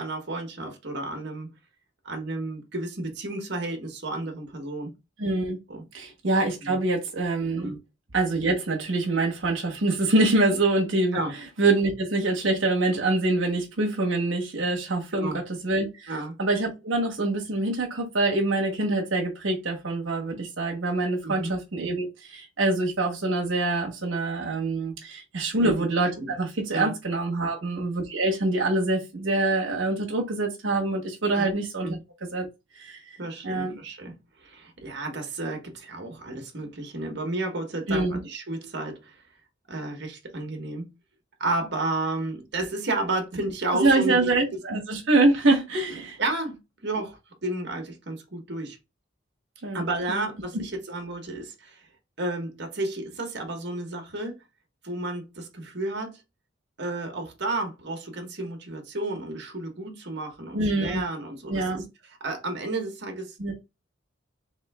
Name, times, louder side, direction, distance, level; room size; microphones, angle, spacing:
voice 1, 0.0-1.5 2.0-4.9 5.7-5.9 6.6-6.8 7.6-7.8 11.1-11.3 15.1-15.4 16.1-16.4 21.2-21.6 25.6-25.9 26.2-26.3 26.7-26.9 31.3-31.5 31.8-32.0 33.2-39.2 39.7-40.9 41.4-44.6 46.2-48.8 49.7-51.9 52.2-54.4 54.8-56.2 56.8-61.8 62.2-63.4, right 2 dB, 60° right, 1.3 m, -32 dB
voice 2, 5.2-5.6 5.9-7.7 8.1-11.2 11.6-31.9 32.3-32.5 32.7-33.0 33.4-33.8 37.9-38.2 43.8-46.2 49.6-49.8 50.1-50.2 50.5-50.6 60.5-61.0 61.5-61.8 63.4-63.5, right 2 dB, 75° right, 1.2 m, -25 dB
3.6 x 3.5 x 3.4 m
head